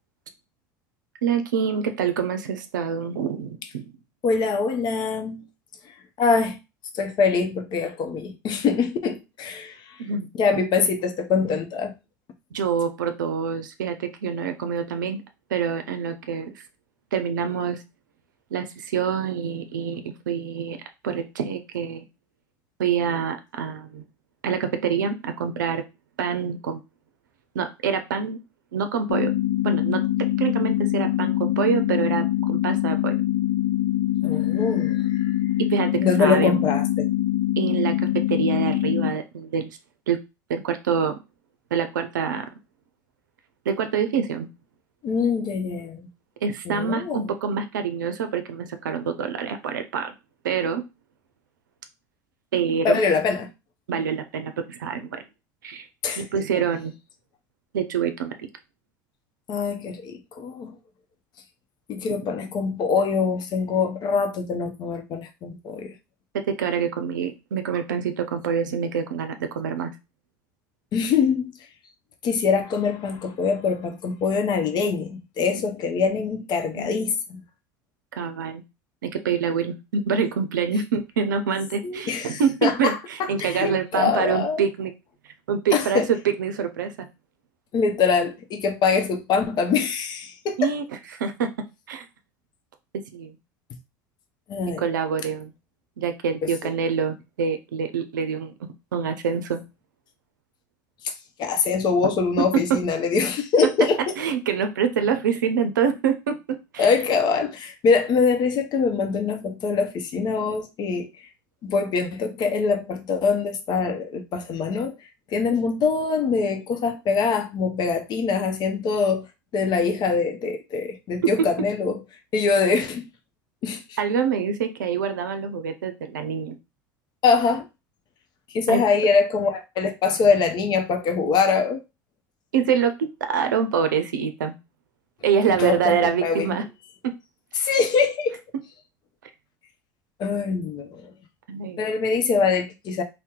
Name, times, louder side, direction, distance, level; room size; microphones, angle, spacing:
voice 1, 1.2-3.8 10.0-10.3 12.5-15.2 15.5-16.6 17.1-17.8 18.5-20.8 21.0-22.1 22.8-24.0 24.4-25.8 26.2-26.8 27.5-28.4 28.7-29.3 29.6-30.0 30.4-33.1 35.6-35.9 36.2-36.6 37.6-37.9 38.3-39.8 40.1-40.2 40.5-41.2 41.7-42.5 43.7-44.5 46.4-50.1 50.4-50.8 52.5-53.0 53.9-55.2 55.6-55.9 56.2-56.9 57.7-58.5 66.6-69.9 76.7-76.9 78.2-78.6 79.0-84.9 85.5-87.1 90.6-90.8 91.2-91.5 91.9-92.0 93.1-93.4 94.8-95.5 96.0-98.5 98.9-99.6 102.5-102.8 104.2-106.3 106.7-106.9 121.2-121.3 124.0-126.6 128.7-128.8 132.5-132.9 133.2-134.5 135.2-136.7 137.0-137.1 137.5-137.7 141.5-141.8, right 7 dB, 85° right, 0.5 m, -25 dB
voice 2, 4.2-5.4 6.2-6.6 6.9-10.0 10.3-11.9 34.2-35.3 36.0-37.1 45.0-46.0 46.7-47.3 52.8-53.5 56.0-56.2 59.5-60.7 61.9-65.9 70.9-71.5 72.2-77.4 81.8-84.6 85.7-86.1 87.7-90.7 94.5-94.8 96.4-96.5 101.0-101.1 101.4-104.1 106.8-111.1 111.6-114.9 115.3-119.3 119.5-122.0 122.3-123.1 123.6-124.0 127.2-127.7 128.5-131.8 135.5-136.6 137.6-138.4 140.2-141.1 141.8-143.0, left 5 dB, 45° left, 0.7 m, -23 dB
sound 1, 29.1-39.1, left 14 dB, 80° left, 0.6 m, -24 dB
2.8 x 2.1 x 3.6 m
hypercardioid pair, 80°, 10 cm